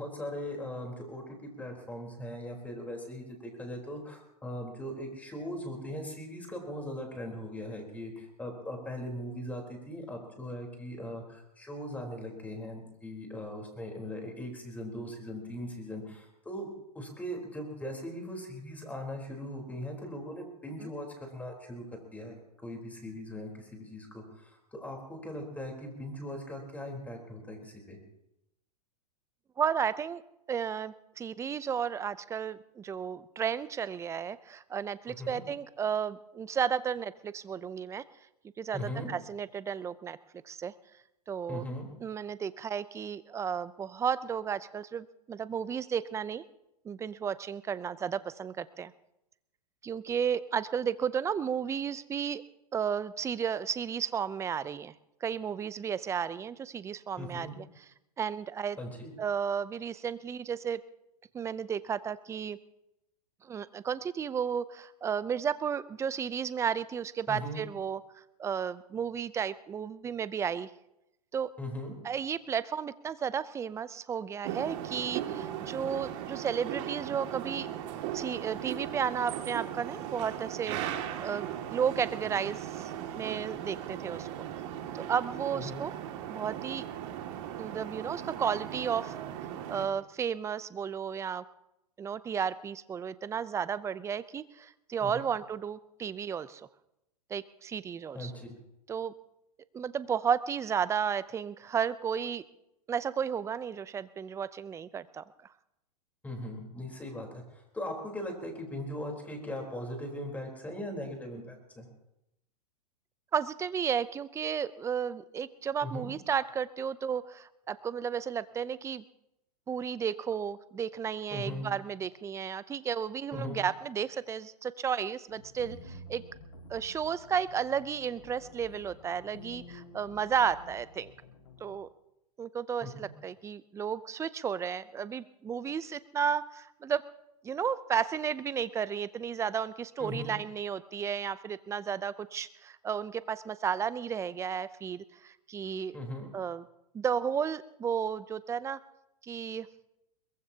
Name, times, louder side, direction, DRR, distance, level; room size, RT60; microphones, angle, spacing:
voice 1, 0.0-21.8 22.1-22.4 22.6-28.0 35.1-35.4 38.7-39.1 41.5-41.9 57.2-57.6 58.8-59.1 67.3-67.6 71.6-72.0 85.5-85.9 95.0-95.3 98.1-98.6 106.2-111.9 115.8-116.1 121.3-121.7 123.3-123.6 132.8-133.1 140.0-140.4 145.9-146.3, left 1 dB, 5° left, 2 dB, 3.9 m, -39 dB
voice 2, 29.6-30.2 30.5-38.0 38.6-40.2 40.4-40.7 41.3-41.6 42.0-46.4 46.8-48.9 49.8-52.4 52.7-54.9 55.2-57.7 58.2-58.8 59.2-60.8 61.3-62.6 63.4-68.0 68.4-70.7 71.3-71.5 72.0-77.7 78.1-80.8 81.2-84.5 85.1-85.9 86.3-86.8 87.6-89.1 89.7-91.4 92.0-96.7 97.3-98.3 98.9-99.1 99.7-102.4 102.9-105.2 113.3-119.0 119.7-126.2 126.7-131.1 131.6-131.9 132.4-137.0 137.4-146.0 146.3-146.6 146.9-148.8 149.2-149.7, right 7 dB, 15° right, 16 dB, 0.5 m, -33 dB
sound 1, 74.4-89.9, right 10 dB, 50° right, 2.2 m, -38 dB
sound 2, 125.3-131.8, left 2 dB, 85° left, 5.1 m, -50 dB
22.0 x 22.0 x 2.9 m, 0.86 s
hypercardioid pair, 130°, 20 cm